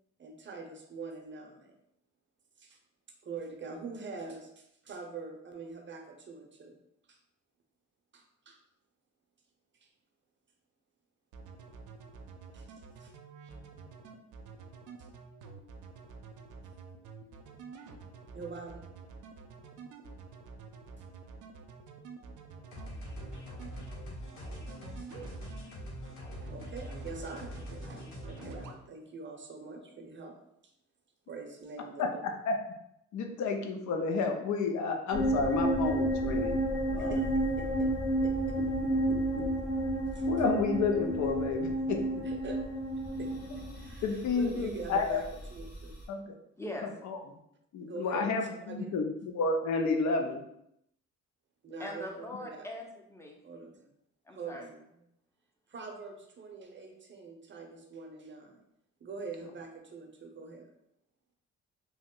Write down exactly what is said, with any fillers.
and Titus one and nine. Glory to God. Who has Proverbs, I mean Habakkuk two and two? Nobody? Okay, I guess I am. Thank you all so much for your help. Praise the name of the Lord. Thank you for the help. We, uh, I'm sorry, my phone was ringing. What are we looking for, baby? The feed. Okay. Yes. Oh. Well, I have four and eleven. And the Lord answered me. I'm sorry. Proverbs twenty and eighteen, Titus one and nine. Go ahead, Habakkuk two and two. Go ahead.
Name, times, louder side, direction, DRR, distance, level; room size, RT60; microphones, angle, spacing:
voice 1, 0.2-1.7 2.6-2.8 3.2-6.7 7.1-7.2 8.1-8.6 9.8-9.9 12.5-12.7 13.0-13.1 18.3-18.9 26.4-30.4 31.3-32.2 37.0-37.9 38.2-38.6 40.1-40.3 42.2-42.6 43.2-43.3 43.6-45.9 47.8-48.5 48.8-48.9 51.6-52.6 53.4-53.9 54.3-54.9 55.7-58.6 59.0-60.7, right 4 dB, 40° right, 2 dB, 0.6 m, -44 dB
sound 1, 11.3-25.7 26.0-26.7 27.0-27.9 28.2-28.8, right 5 dB, 80° right, 0.5 m, -48 dB
sound 2, 22.7-28.7, equal, 90° left, 0.9 m, -43 dB
voice 2, 33.1-36.5 36.9-37.2 39.1-39.4 40.3-42.0 44.0-45.2 46.1-46.3 47.0-47.2 47.7-50.4, left 4 dB, 70° left, 4 dB, 0.5 m, -30 dB
sound 3, 35.1-46.0, right 1 dB, 50° left, 1.2 m, -31 dB
voice 3, 51.8-53.4 54.3-54.6, left 1 dB, 10° left, 1 dB, 0.6 m, -41 dB
3.0 x 2.1 x 3.6 m, 0.78 s
cardioid pair, 90°, 30 cm